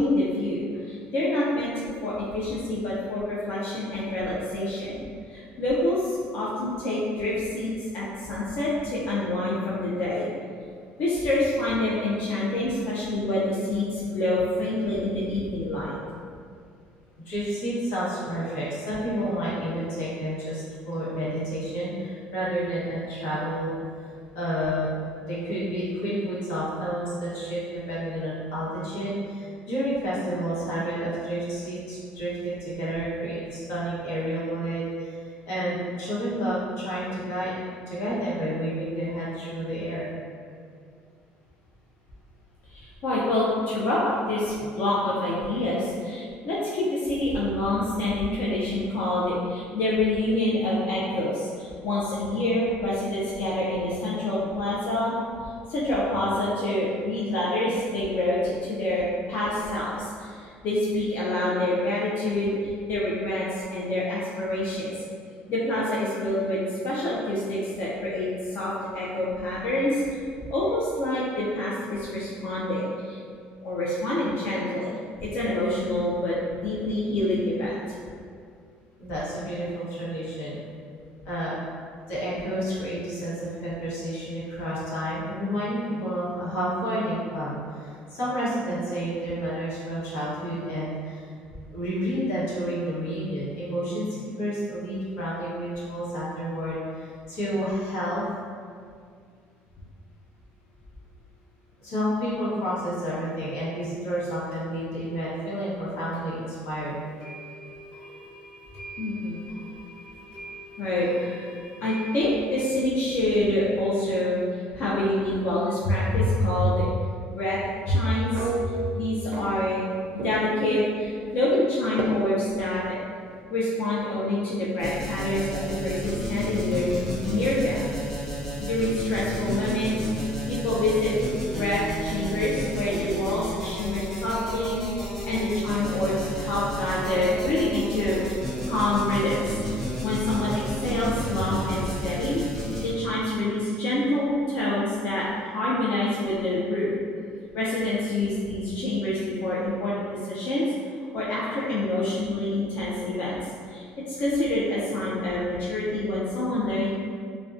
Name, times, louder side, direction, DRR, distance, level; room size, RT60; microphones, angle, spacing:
voice 1, 0.0-5.0 5.3-10.3 11.0-16.0 42.7-55.1 55.7-65.0 65.5-70.0 70.5-73.2 73.6-74.9 75.2-76.4 76.6-77.7 109.0-109.5 110.8-111.5 111.8-116.9 117.3-117.6 117.9-119.8 120.1-123.0 123.5-126.9 127.2-127.8 128.6-138.2 138.7-142.4 142.8-147.0 147.5-150.7 151.1-153.4 153.7-156.9, left 1 dB, 55° left, -7 dB, 0.4 m, -26 dB
voice 2, 17.3-23.7 24.3-24.9 25.2-40.1 79.0-80.6 81.2-81.6 82.1-91.3 91.7-98.2 101.8-106.9, equal, 85° left, -9 dB, 0.9 m, -30 dB
sound 1, 106.1-106.2 107.2-112.5, right 1 dB, 25° left, 1.1 m, -44 dB
sound 2, 118.3-119.9 120.2-120.7 122.0-122.1, right 3 dB, 60° right, 0.4 m, -31 dB
sound 3, 124.8-142.9, equal, ahead, 0.6 m, -32 dB
2.5 x 2.1 x 2.4 m, 2.2 s
cardioid pair, 145°, 4 cm